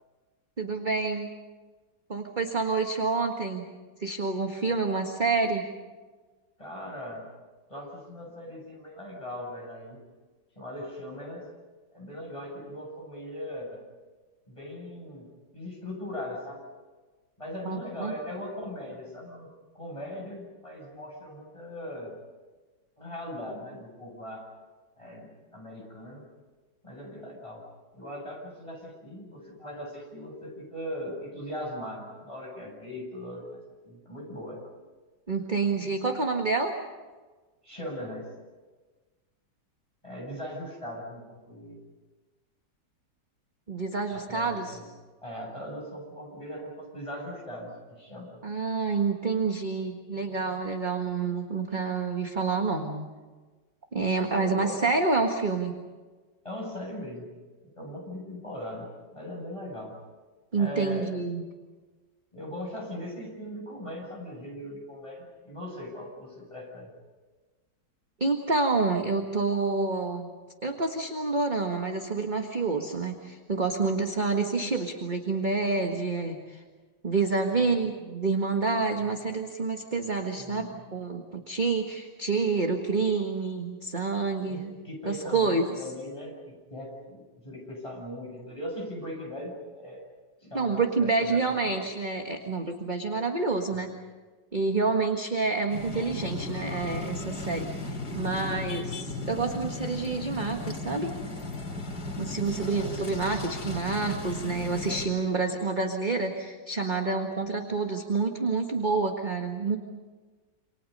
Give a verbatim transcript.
Tudo bem? Como que foi sua noite ontem? Assistiu algum filme, alguma série? Cara, tô assistindo uma sériezinha bem legal, velho, aí, chamada Shameless. É bem legal, é tipo de uma família bem desestruturada, sabe? Mas é bem legal, Uhum. é, é uma comédia, sabe? É uma comédia, mas mostra muita a realidade, né, do povo lá é, americano. Mas é bem legal. Eu até aconselho assistir, você começa a assistir, você fica entusiasmado. Toda hora quer ver, toda hora quer assistir. É muito boa, velho. Entendi. Qual que é o nome dela? Shameless, é desajustada aqui em português. A tradução. Desajustados? É, a tradução para o português é como se fosse desajustados, que chama. Ah, entendi. Legal, legal. Não, nu- nunca ouvi falar, não. É, mas é uma série ou é um filme? É uma série mesmo. Então, um monte de temporada. Mas é bem legal. É, Entendi. eu gosto assim desse estilo de comédia, sabe? Do gênero de comédia. E você, qual que você prefere? Então, eu tô. Eu tô assistindo um dorama, mas é sobre mafioso, né? Eu gosto muito dessa, desse estilo, tipo Breaking Bad, é, Ah, Vis-a-Vis, Irmandade, umas séries assim mais pesadas, sabe? uhum. Com, com ti- tiro, crime, sangue, Que, que as pensa muito coisas. também, né? Que, que é, você tem que pensar muito. Eu assisti Breaking Bad, é, acho que é uma Não, das Breaking séries que eu Bad já assisti. realmente, né? é- Não, Breaking Bad é maravilhoso, né? E realmente é, é muito inteligente, né? é, essa série. Mas eu gosto muito de séries de, de máfia, sabe? Os filmes sobre, sobre máfia, tipo Narcos, né? Eu assisti um, brasi- uma brasileira chamada Um Contra Todos, muito, muito boa, cara.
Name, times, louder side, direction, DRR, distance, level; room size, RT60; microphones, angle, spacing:
voice 1, 0.6-1.3 2.1-3.7 4.0-5.7 17.6-18.1 35.3-36.7 43.7-44.8 48.4-53.1 53.9-55.7 60.5-61.4 68.2-70.3 70.6-76.6 77.0-84.7 85.1-85.8 90.5-93.9 94.5-101.1 102.2-109.8, right 4 dB, 25° right, 3 dB, 1.7 m, -28 dB
voice 2, 6.6-7.3 7.7-10.0 10.6-11.4 11.9-13.8 14.5-15.3 15.5-16.6 17.4-19.5 19.7-22.1 23.0-24.5 25.0-26.3 26.8-27.6 27.9-33.6 33.8-34.7 37.6-38.3 40.0-41.8 44.1-44.9 45.2-48.4 54.3-54.8 56.4-57.3 57.6-60.0 60.6-61.1 62.3-66.9 77.5-77.7 79.0-79.1 80.4-80.8 84.4-90.0 90.4-91.7 102.6-102.9, left 1 dB, 15° left, -1 dB, 8.0 m, -39 dB
sound 1, 95.7-105.0, left 2 dB, 80° left, 3.7 m, -36 dB
28.5 x 27.0 x 5.5 m, 1.3 s
omnidirectional pair, 1.9 m